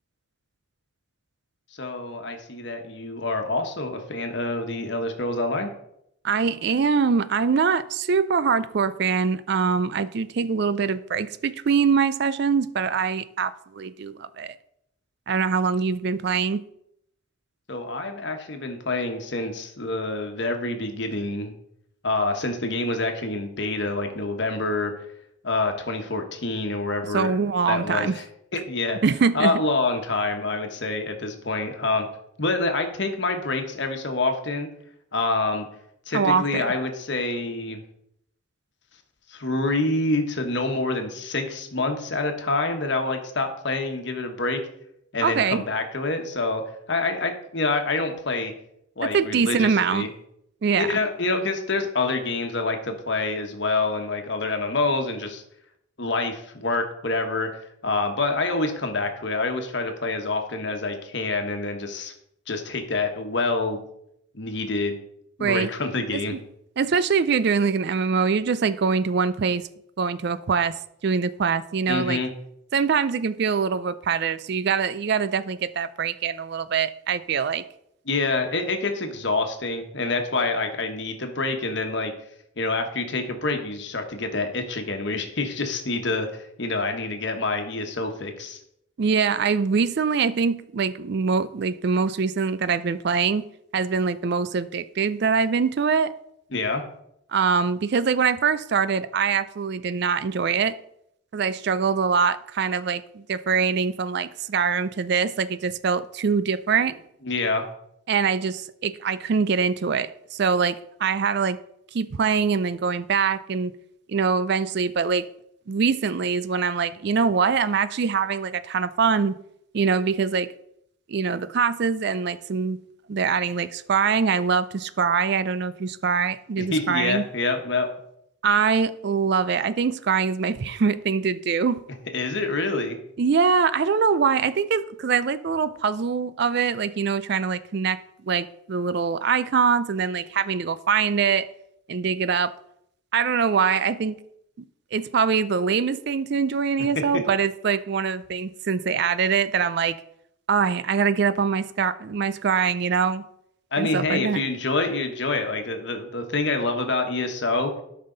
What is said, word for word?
So I see that you are also a fan of the Elder Scrolls Online. I am. I'm not super hardcore fan. Um, I do take a little bit of breaks between my sessions, but I absolutely do love it. I don't know how long you've been playing. So I've actually been playing since the very beginning, uh, since the game was actually in beta, like November uh, twenty fourteen or So wherever long that was. time. Yeah, a long time, I would say at this point. Um, but like, I take my breaks every so often. Um, How Typically, I often? would say three to no more than six months at a time that I'll like stop playing, give it a break, and then come Okay. back to it. So I, I, I you know, I, I don't play That's like a decent amount. religiously. Yeah. Yeah, you know, because there's other games I like to play as well, and like other M M Os and just life, work, whatever. Uh, but I always come back to it. I always try to play as often as I can, and then just just take that well needed break Right. from the Es- game. Especially if you're doing like an M M O, you're just like going to one place, going to a quest, doing the quest, you know, like hmm sometimes it can feel a little repetitive. So you gotta you gotta definitely get that break in a little bit, I feel like. Yeah, it, it gets exhausting, and that's why I, I need to break. And then, like, you know, after you take a break, you start to get that itch again, where you just need to, you know, I need to get my E S O fix. Yeah, I recently, I think like mo like the most recent that I've been playing has been like the most addicted that I've been to it. Yeah. Um, because like when I first started, I absolutely did not enjoy it because I struggled a lot, kind of like differentiating from like Skyrim to this. Like it just felt too different, Yeah. and I just it, I couldn't get into it. So like I had to like keep playing and then going back, and you know eventually, but like recently is when I'm like, you know what? I'm actually having like a ton of fun, you know, because like you know the classes and like some they're adding like scrying. I love to scry. I don't know if you scry do the scrying. Yeah. Yep. Yep. I love it. I think scrying is my favorite thing to do. Is it really? Yeah, I don't know why. I think it's because I like the little puzzle of it, like you know, trying to like connect like the little icons and then like having to go find it and dig it up. I don't know why. I think it's probably the lamest thing to enjoy in E S O, but it's like one of the things since they added it that I'm like, all right, I gotta get up on my scar my scrying, you know, I and mean, stuff like hey, if that. you enjoy it, you enjoy it. Like the, the, the thing I love about E S O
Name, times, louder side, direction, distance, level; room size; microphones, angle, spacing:
voice 1, 1.8-5.7 17.7-21.5 22.0-24.9 25.4-27.3 27.7-28.2 28.5-29.0 29.3-32.1 32.4-34.7 35.1-35.6 36.1-37.8 39.3-44.6 45.1-46.6 46.9-48.5 49.0-50.1 50.8-55.4 56.0-57.5 57.8-62.1 62.5-63.8 64.3-65.0 65.4-66.3 71.9-72.3 78.1-82.1 82.6-88.6 96.5-96.8 107.3-107.6 126.6-127.9 132.1-133.0 153.7-157.7, left 3 dB, 55° left, 1.3 m, -26 dB
voice 2, 6.2-14.6 15.3-16.6 27.1-28.2 29.0-29.5 36.1-36.7 45.2-45.6 49.1-50.1 50.6-50.9 65.4-65.7 66.3-66.4 66.8-69.7 70.0-70.8 71.0-72.2 72.7-77.6 89.0-93.5 93.7-96.1 97.3-100.8 101.3-106.9 108.1-111.6 111.9-113.7 114.1-115.2 115.7-119.4 119.7-120.5 121.1-122.8 123.1-127.2 128.4-131.8 133.2-138.0 138.3-141.4 141.9-142.5 143.1-144.2 144.9-150.0 150.5-153.2 153.8-154.4, right 6 dB, 50° right, 0.4 m, -23 dB
12.5 x 5.6 x 3.9 m
head